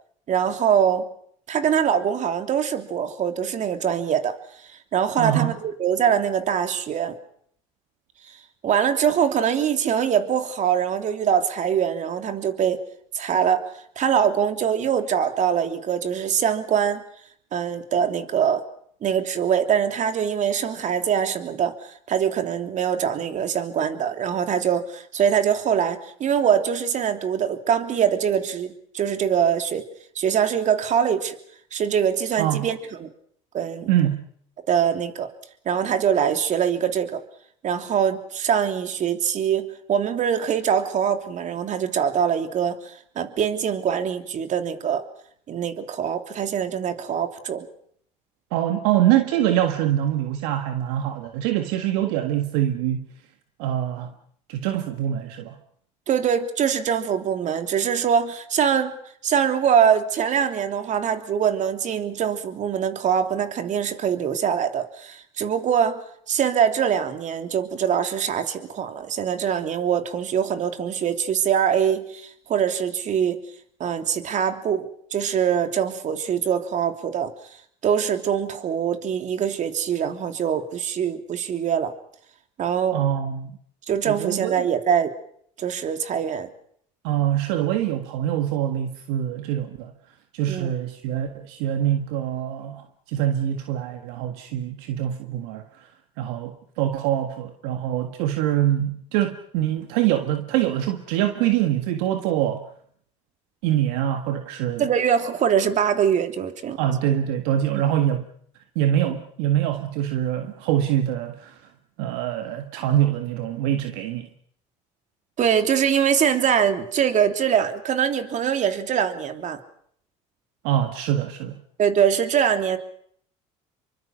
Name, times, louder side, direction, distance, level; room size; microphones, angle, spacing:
voice 1, 0.3-1.1 1.5-4.3 4.9-7.1 8.3-8.4 8.6-12.8 13.1-13.7 14.0-17.0 17.5-18.6 19.0-21.7 22.1-29.8 30.1-31.4 31.7-33.1 33.5-33.9 34.7-35.3 35.6-37.2 37.6-45.0 45.5-47.7 56.1-58.9 59.2-66.0 66.3-73.4 73.8-77.3 77.8-81.9 82.6-83.0 83.9-85.1 85.6-86.5 90.5-90.7 104.8-106.8 107.7-107.8 115.4-119.6 121.8-122.8, right 8 dB, 50° right, 3.1 m, -23 dB
voice 2, 5.2-5.5 32.4-32.7 33.9-34.2 48.5-53.1 53.6-54.1 54.5-55.6 82.9-83.6 84.1-84.7 87.0-89.9 90.3-95.6 96.2-102.6 103.6-104.9 106.8-108.2 108.7-111.6 112.0-114.3 120.6-121.6, right 11 dB, 75° right, 1.7 m, -24 dB
27.5 x 24.0 x 6.0 m
hypercardioid pair, 75°, 16 cm